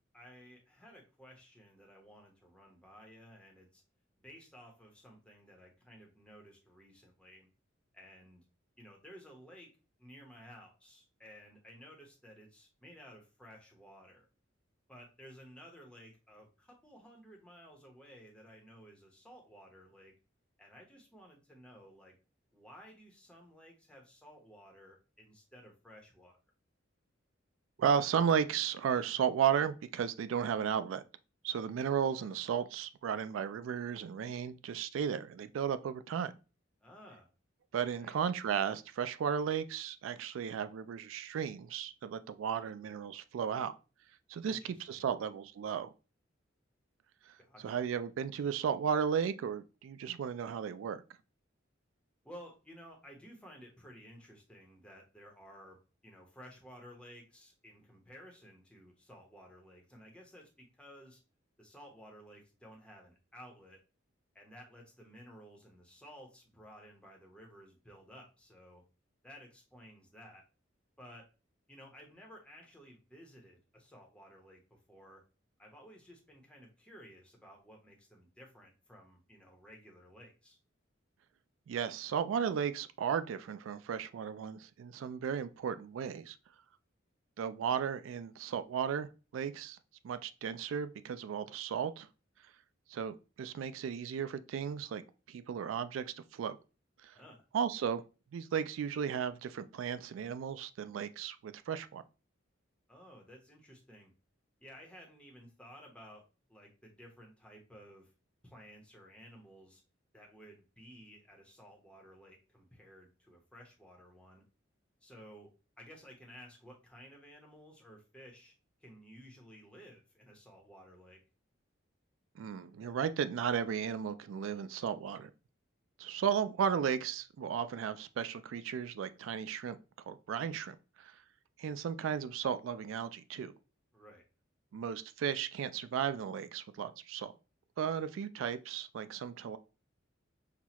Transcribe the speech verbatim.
I had a question that I wanted to run by you, and it's based off of something that I kind of noticed recently. And, you know, there's a lake near my house, and I noticed that it's made out of fresh water. But there's another lake a couple hundred miles away that I know is a saltwater lake, and I just wanted to know, like, why do some lakes have salt water instead of fresh water? Well, some lakes are saltwater because they don't have an outlet. So the minerals and the salts brought in by rivers and rain just stay there and they build up over time. Ah, But in okay. contrast, freshwater lakes actually have rivers or streams that let the water and minerals flow out. So this Hmm, keeps the salt levels low. So have you gotcha. ever been to a saltwater lake or do you just want to know how they work? Well, you know, I do find it pretty interesting that there are, you know, freshwater lakes in comparison to saltwater lakes. And I guess that's because the saltwater lakes don't have an outlet, and that lets the minerals and the salts brought in by the rivers build up. So that explains that. But, you know, I've never actually visited a saltwater lake before. I've always just been kind of curious about what makes them different from, you know, regular lakes. Yes, saltwater lakes are different from freshwater ones in some very important ways. The water in saltwater lakes is much denser because of all the salt. So this makes it easier for things like people or objects to float. Huh. Also, these lakes usually have different plants and animals than lakes with fresh water. Oh, that's interesting. Yeah, I hadn't even thought about like the different type of plants or animals that would be at a saltwater lake compared to a freshwater one. So I guess I can ask what kind of animals or fish can usually live in a saltwater lake? Mm, you're right that not every animal can live in saltwater. So saltwater lakes will often have special creatures like tiny shrimp called brine shrimp and some kinds of salt-loving algae too. Right. Most fish can't survive in the lakes with lots of salt, but a few types, like some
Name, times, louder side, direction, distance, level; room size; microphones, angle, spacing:
voice 1, 0.1-3.8 4.2-7.5 7.9-8.4 8.8-9.7 10.0-14.3 14.9-20.1 20.6-22.1 22.5-26.4 36.8-37.3 37.9-38.2 44.4-45.1 47.4-47.8 52.2-61.2 61.6-63.8 64.3-68.8 69.2-70.4 71.0-71.3 71.7-75.2 75.6-80.6 97.1-97.4 102.9-104.1 104.6-108.1 108.4-109.8 110.1-114.4 115.0-118.5 118.8-121.2 133.9-134.2, equal, 5° left, 0.9 m, -55 dB
voice 2, 27.8-31.0 31.4-36.3 37.7-43.7 44.3-45.9 47.3-47.4 47.6-51.0 81.7-86.4 87.4-89.8 90.0-92.1 92.9-95.0 95.3-96.6 97.0-97.1 97.5-98.0 98.3-102.0 122.4-125.3 126.0-129.8 130.1-131.1 131.6-133.5 134.7-137.3 137.8-139.6, right 7 dB, 90° right, 0.3 m, -34 dB
5.7 x 2.3 x 2.9 m
head